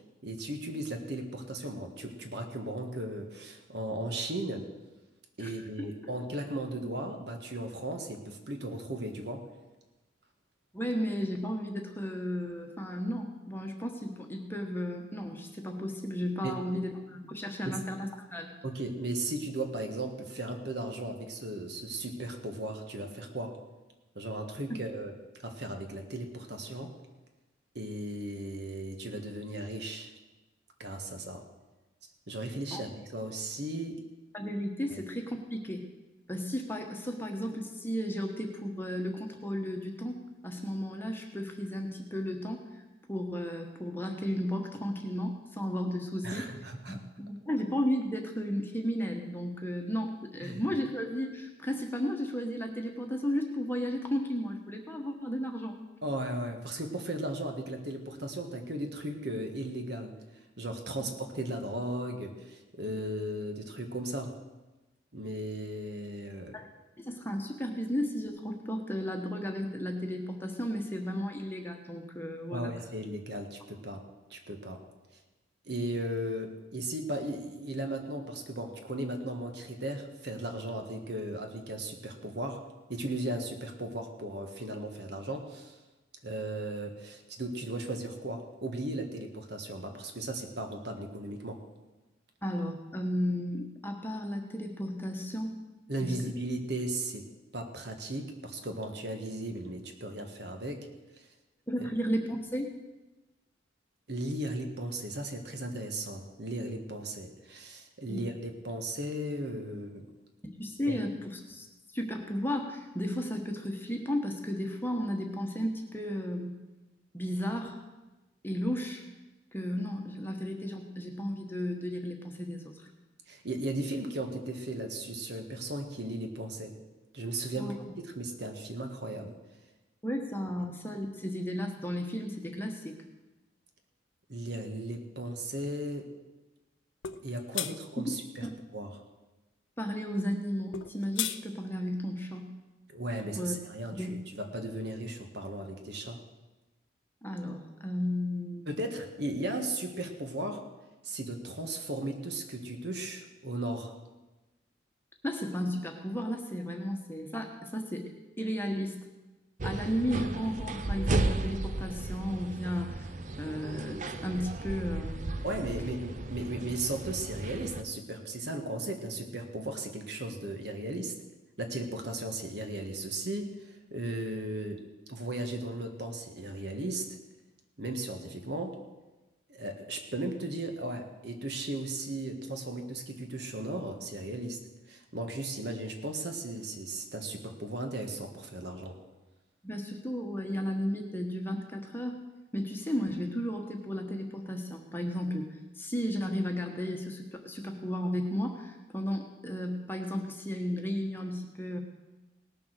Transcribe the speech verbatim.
Et tu utilises la téléportation, bon, tu, tu braques une banque euh, en, en Chine et en claquement de doigts, bah, tu es en France et ils ne peuvent plus te retrouver, tu vois. Ouais, mais j'ai pas envie d'être. euh, Enfin, non. Bon, je pense qu'ils pour- ils peuvent. euh, Non, c'est pas possible. J'ai pas envie Mais, d'être recherché à mais l'international. ok, mais si tu dois par exemple faire un peu d'argent avec ce, ce super pouvoir, tu vas faire quoi? Genre un truc euh, à faire avec la téléportation et tu vas devenir riche grâce à ça. Je réfléchis avec toi aussi. La vérité, c'est très compliqué. Euh, si, par- sauf par exemple, si j'ai opté pour euh, le contrôle du temps, à ce moment-là, je peux friser un petit peu le temps pour, euh, pour braquer une banque tranquillement, sans avoir de soucis. Ah, j'ai pas envie d'être une criminelle, donc euh, non. Euh, moi, j'ai choisi, principalement, j'ai choisi la téléportation juste pour voyager tranquillement. Je voulais pas avoir de l'argent. Ouais, ouais, parce que pour faire de l'argent avec la téléportation, t'as que des trucs euh, illégaux, genre transporter de la drogue, euh, des trucs comme ça. Mais euh, Et ça sera un super business si je transporte la drogue avec la téléportation, mais c'est vraiment illégal, donc euh, ouais, ouais, voilà. c'est illégal, tu peux pas, tu peux pas. Et euh, ici, pas, il, il a maintenant, parce que bon, tu connais maintenant mon critère, faire de l'argent avec, euh, avec un super pouvoir, utiliser un super pouvoir pour euh, finalement faire de l'argent. Euh, tu dois, tu dois choisir quoi? Oublier la téléportation, bah, parce que ça, c'est pas rentable économiquement. Alors, euh, à part la téléportation, je... L'invisibilité, c'est pas pratique parce que bon, tu es invisible, mais tu peux rien faire avec. Euh, peut-être lire les pensées. Lire les pensées, ça c'est très intéressant. Lire les pensées. Lire les pensées. euh, Et tu sais, euh, pour ce super pouvoir, des fois ça peut être flippant parce que des fois on a des pensées un petit peu euh, bizarres et louches que non, la vérité, j'en- j'ai pas envie de, de lire les pensées des autres. Il y, a il y a des films qui ont été faits là-dessus, sur une personne qui lit les pensées. Je me souviens plus du titre, mais c'était un film incroyable. Oui, ça, ça, ces idées-là, dans les films, c'est des classiques. Lire les pensées. Et il y a quoi d'autre comme super pouvoir? Parler aux animaux. T'imagines, tu peux parler avec ton chat. Ouais, mais ça Ouais. c'est rien, tu, tu vas pas devenir riche en parlant avec tes chats. Alors, euh, Peut-être, il y a un super pouvoir, c'est de transformer tout ce que tu touches au nord. là, c'est pas un super pouvoir, là, c'est vraiment, c'est ça, ça c'est irréaliste. À la limite, de temps en temps, par exemple, la téléportation ou bien euh, un petit peu. euh, Ouais, mais, mais, mais, mais, mais ils sont tous irréalistes, un super, c'est ça le concept, un super pouvoir, c'est quelque chose de irréaliste. La téléportation, c'est irréaliste aussi. Euh, voyager dans le temps, c'est irréaliste, même scientifiquement. Euh, je peux même te dire, ouais, et toucher aussi, transformer tout ce que tu touches en or, c'est réaliste. Donc juste imagine, je pense que ça, c'est c'est- c'est un super pouvoir intéressant pour faire de l'argent. ben, surtout, euh, il y a la limite du vingt-quatre heures. Mais tu sais, moi, je vais toujours opter pour la téléportation. Par exemple, si j'arrive à garder ce super, super pouvoir avec moi, pendant, euh, par exemple, s'il y a une réunion un petit peu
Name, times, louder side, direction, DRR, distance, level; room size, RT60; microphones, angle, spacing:
voice 1, 0.2-4.7 5.4-9.5 16.4-16.9 17.6-17.8 18.6-23.6 24.1-25.1 25.4-26.9 27.7-30.1 30.8-31.4 32.3-34.0 34.9-35.0 46.2-47.0 50.4-50.6 56.0-60.1 60.6-64.3 65.1-66.6 72.5-74.8 75.6-82.6 82.9-85.8 86.2-91.6 95.9-100.9 101.2-101.3 101.8-101.9 104.1-110.1 110.9-111.0 123.3-126.8 127.1-129.4 134.3-136.1 137.2-138.5 138.7-139.0 142.9-146.2 148.7-150.6 151.0-153.9 165.4-171.1 171.6-177.2 177.8-178.8 179.5-184.6 184.9-189.0, right 1 dB, 60° right, 5 dB, 1.6 m, -36 dB
voice 2, 10.7-18.5 32.7-32.8 34.3-35.8 36.3-42.7 43.1-46.5 46.9-55.8 66.5-66.7 67.0-72.7 92.4-95.5 96.0-96.2 101.7-102.7 108.1-108.2 110.4-111.7 111.9-116.6 117.1-117.8 118.4-119.0 119.5-122.9 127.6-127.7 130.0-133.0 138.4-138.5 139.8-142.5 143.4-143.6 143.9-144.2 147.2-148.7 155.2-158.1 158.4-159.0 159.6-165.3 189.6-192.2 192.5-201.8, equal, 10° left, 3 dB, 1.2 m, -34 dB
sound 1, 137.0-137.2 137.5-137.7 140.7-141.4, left 11 dB, 80° left, 0.6 m, -32 dB
sound 2, 159.6-167.8, right 2 dB, 40° right, 0.6 m, -34 dB
18.5 x 7.0 x 6.6 m, 1.1 s
head